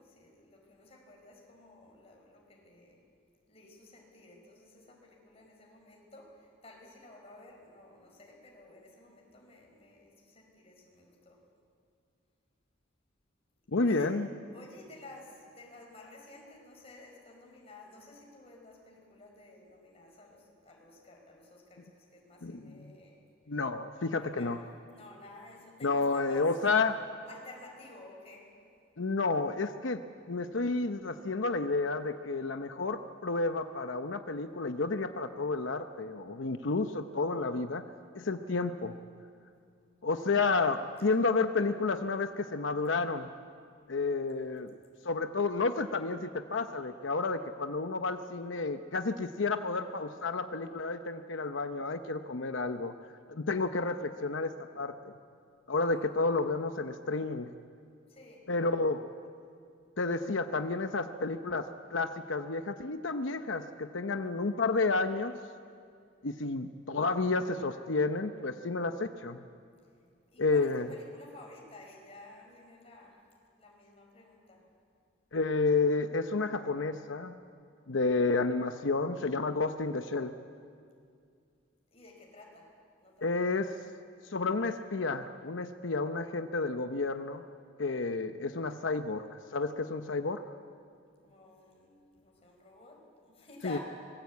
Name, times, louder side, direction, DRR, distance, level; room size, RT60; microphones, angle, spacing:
voice 1, 0.0-3.0 3.5-11.4 13.8-14.2 14.5-23.2 24.0-26.6 27.3-28.6 55.8-56.0 58.1-58.5 70.3-73.3 73.6-74.7 81.9-83.6 91.2-93.8, left 2 dB, 30° left, 0 dB, 4.9 m, -53 dB
voice 2, 13.7-14.3 22.4-22.9 23.5-24.6 25.8-27.0 29.0-30.0 30.3-37.9 38.1-39.0 40.0-43.3 43.9-44.7 45.0-52.9 53.3-55.1 55.7-57.5 58.5-59.1 60.0-65.3 66.2-69.4 70.4-70.9 75.3-77.4 77.9-80.3 83.2-83.8 84.2-87.4 87.8-89.3 89.5-90.4 93.6-93.8, left 3 dB, 75° left, 8 dB, 0.8 m, -31 dB
25.0 x 20.5 x 8.4 m, 2.3 s
head